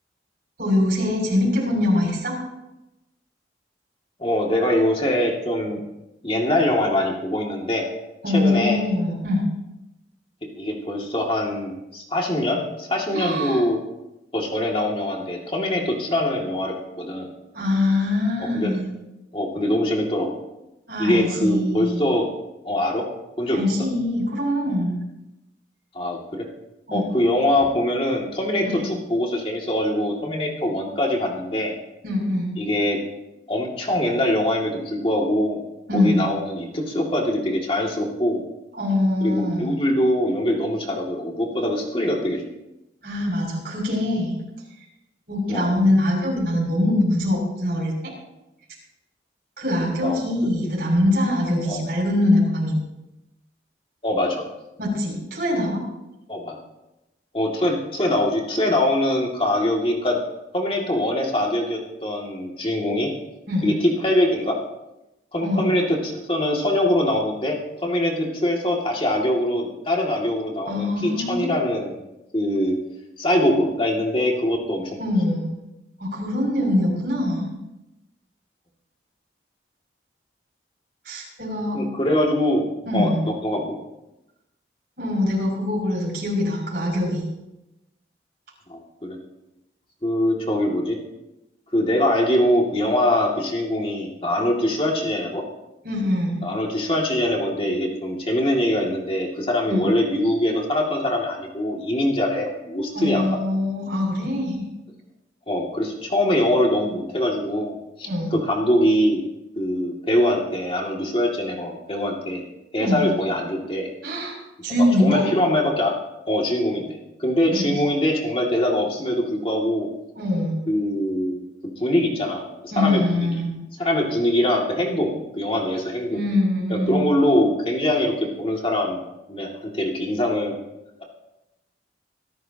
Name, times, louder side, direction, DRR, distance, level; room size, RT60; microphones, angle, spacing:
voice 1, 0.6-2.3 8.2-9.5 13.1-13.6 17.5-18.9 20.9-22.1 23.5-25.0 26.9-27.0 28.6-28.9 32.0-32.6 35.9-36.3 38.8-39.7 43.0-44.4 45.3-47.9 49.6-52.8 54.8-55.8 63.5-63.7 65.4-65.6 70.7-71.6 75.0-75.5 76.0-77.5 81.0-81.8 82.9-83.2 85.0-87.2 95.8-96.4 99.7-99.9 102.9-104.6 108.0-108.3 112.8-113.1 114.0-114.4 114.6-115.2 117.5-117.8 120.2-120.6 122.7-123.5 126.1-127.1, left 1 dB, 55° right, -3 dB, 6.7 m, -23 dB
voice 2, 4.2-5.8 6.2-7.9 8.3-8.8 10.6-13.8 14.3-17.3 18.5-18.8 19.3-20.3 21.0-22.3 22.6-23.0 23.4-23.7 25.9-26.5 26.9-31.8 32.6-33.0 33.5-35.6 35.9-38.4 39.2-42.4 45.5-45.7 50.0-50.2 51.7-51.8 54.0-54.4 56.3-56.6 57.3-60.2 60.5-63.1 63.6-64.5 65.3-67.6 67.8-72.0 72.3-72.8 73.2-75.0 81.7-82.7 82.9-83.7 88.7-89.2 90.0-91.0 91.7-95.4 96.4-103.4 105.5-109.2 109.6-112.4 112.7-113.9 115.0-115.9 116.3-119.9 120.7-121.4 121.8-122.4 122.8-123.3 123.8-126.2 126.7-129.0 129.3-129.5 129.7-130.6, left 1 dB, 30° left, -1 dB, 2.3 m, -23 dB
25.0 x 13.0 x 2.9 m, 0.94 s
head